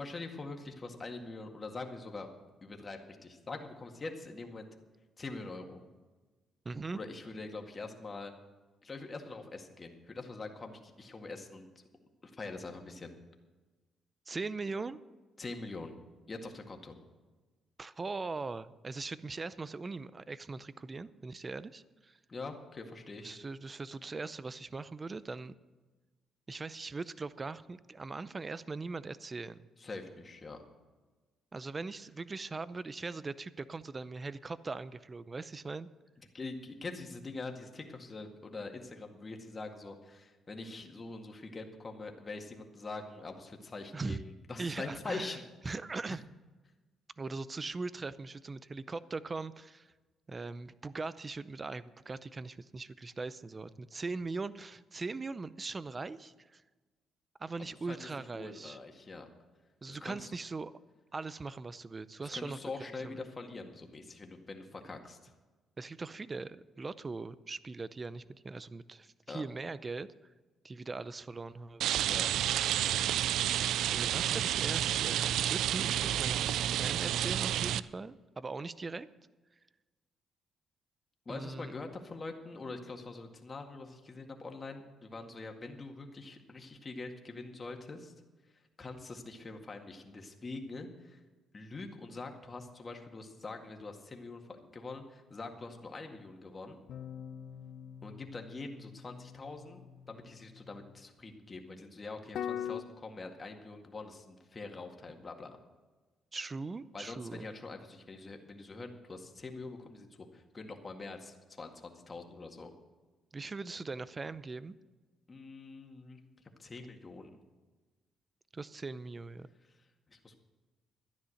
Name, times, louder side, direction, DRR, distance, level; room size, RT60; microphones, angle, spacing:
voice 1, 0.0-2.3 2.6-4.7 5.2-5.8 6.9-8.3 8.8-11.7 12.2-13.1 15.4-15.9 16.3-17.0 22.3-23.4 29.8-30.6 36.3-45.8 57.6-59.3 59.9-60.3 62.3-65.3 69.3-69.5 72.0-72.3 81.3-88.1 88.5-91.2 91.5-96.8 98.0-99.8 100.1-105.6 106.9-112.7 115.3-116.2 116.6-117.4 120.1-120.4, left 3 dB, 30° left, 3 dB, 1.9 m, -44 dB
voice 2, 6.6-7.0 14.3-15.0 17.8-22.2 23.2-25.5 26.5-29.7 31.5-35.9 43.9-44.2 44.6-45.4 45.7-46.2 47.2-49.9 50.3-56.6 57.4-58.8 59.8-60.7 61.1-63.1 65.8-70.1 70.6-71.8 73.9-76.4 76.7-79.1 81.3-81.7 106.3-107.4 113.3-114.8 118.5-119.5, right 3 dB, 30° right, 16 dB, 0.6 m, -40 dB
Rain, 71.8-77.8, right 11 dB, 80° right, 0.3 m, -30 dB
sound 1, 96.9-101.0 102.3-102.8, left 9 dB, 70° left, 0.6 m, -43 dB
13.0 x 10.0 x 6.5 m, 1.3 s
cardioid pair, 90°, 0 cm